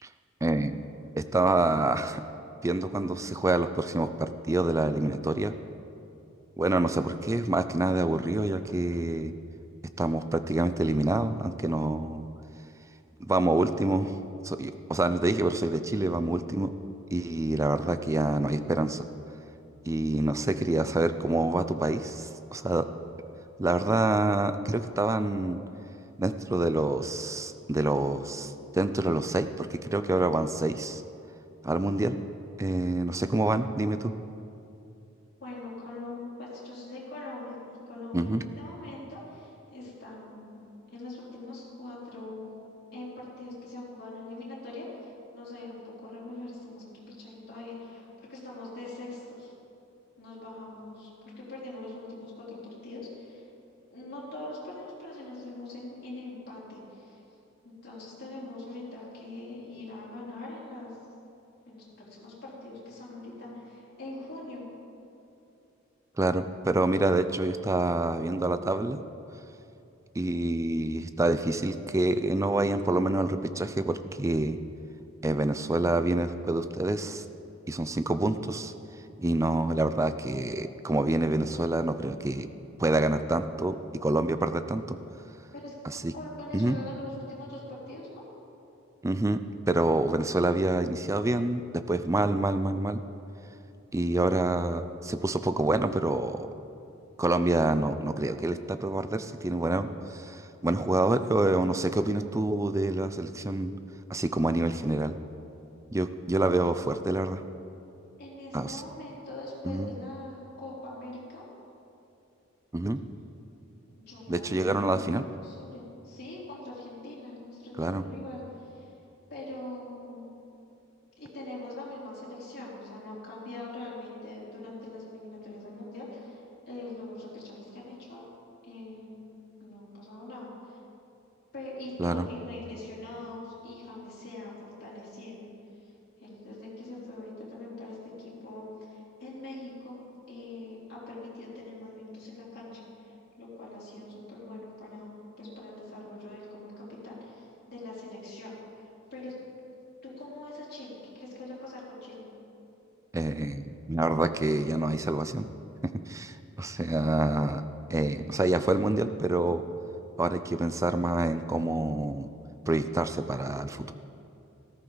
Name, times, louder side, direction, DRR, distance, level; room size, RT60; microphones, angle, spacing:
voice 1, 0.4-0.7 1.1-2.2 2.6-5.5 6.6-9.3 10.0-12.3 13.2-14.2 14.4-16.7 17.1-19.0 19.9-22.8 23.6-25.6 26.2-31.0 31.6-32.2 32.6-34.1 38.1-38.4 66.2-69.0 70.2-74.6 75.2-77.2 77.7-78.7 79.2-82.5 82.8-83.8 84.0-85.0 85.8-86.1 86.5-86.8 89.0-89.4 89.7-93.0 93.9-96.5 97.2-103.7 104.1-105.2 105.9-107.4 108.5-108.8 109.6-109.9 112.7-113.0 114.3-115.2 117.8-118.0 132.0-132.3 153.1-155.5 156.1-157.6 157.9-159.6 160.2-162.3 162.7-163.9, right 2 dB, 15° right, 11 dB, 0.4 m, -27 dB
voice 2, 35.4-40.6 40.9-42.6 42.9-49.5 50.2-53.5 53.9-57.2 57.6-61.0 61.6-64.7 85.5-85.8 86.1-88.2 108.2-111.4 113.9-115.0 115.4-118.9 119.3-120.4 121.2-128.2 128.6-129.2 129.6-130.8 131.5-135.4 136.2-140.0 140.3-149.3 150.0-152.2, left 2 dB, 55° left, -6 dB, 3.7 m, -42 dB
14.5 x 13.5 x 4.0 m, 2.8 s
head